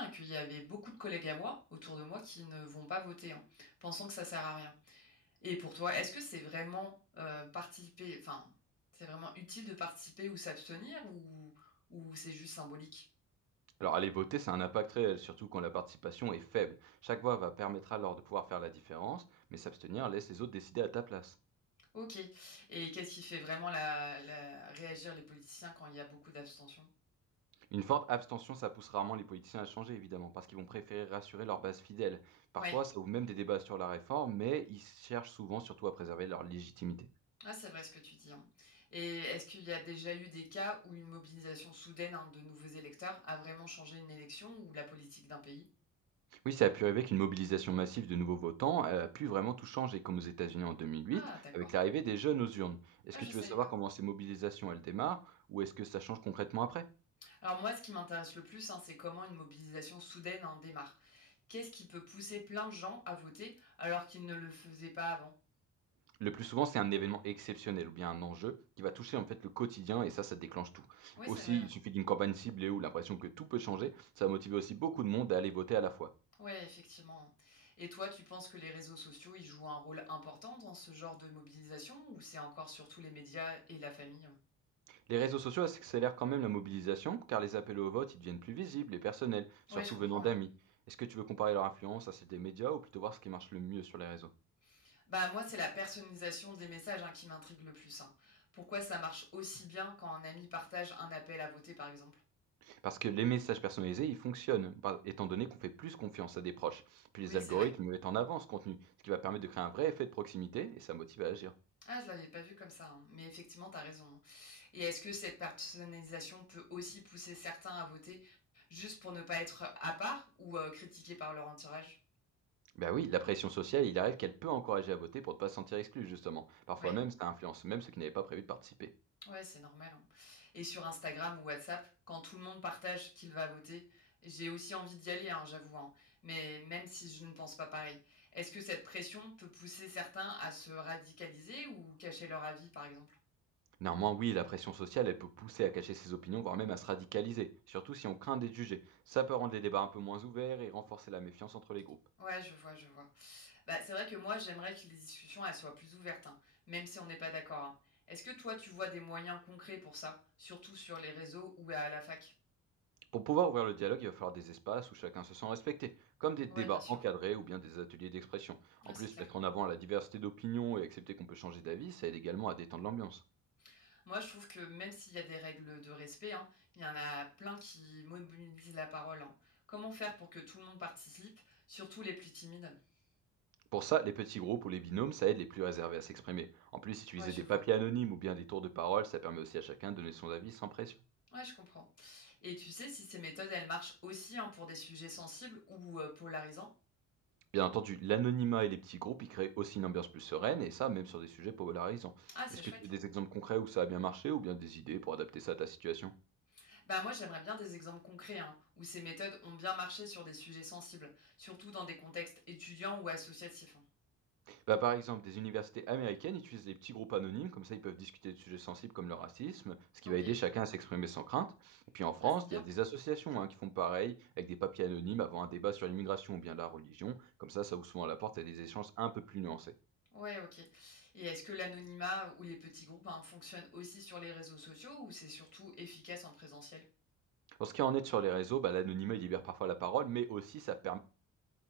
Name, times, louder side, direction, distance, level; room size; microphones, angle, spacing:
voice 1, 0.0-8.5 8.9-13.0 21.9-26.9 32.6-32.8 37.4-45.6 51.1-51.7 53.1-53.5 57.2-65.3 71.2-71.7 76.4-84.4 89.7-90.3 94.6-102.1 107.2-107.7 111.8-121.9 126.8-126.9 129.2-143.2 152.2-157.7 158.1-162.3 166.5-167.0 168.8-169.3 173.6-182.8 187.2-187.6 191.3-196.7 202.3-202.8 206.5-213.8 220.1-220.3 222.2-222.6 230.1-236.8, left 3 dB, 55° left, 1.6 m, -45 dB
voice 2, 13.8-19.2 19.5-21.3 27.7-37.1 46.4-51.2 51.5-56.8 66.2-76.1 84.9-90.5 90.9-94.3 102.6-108.8 109.0-111.5 122.8-128.9 143.8-148.8 149.1-152.0 163.1-165.9 166.2-168.6 168.9-173.2 183.7-190.9 197.5-202.3 202.8-206.1 214.5-219.8 220.0-229.7 237.6-241.0, right 11 dB, 80° right, 0.5 m, -37 dB
4.2 x 3.3 x 2.9 m
cardioid pair, 90°, 30 cm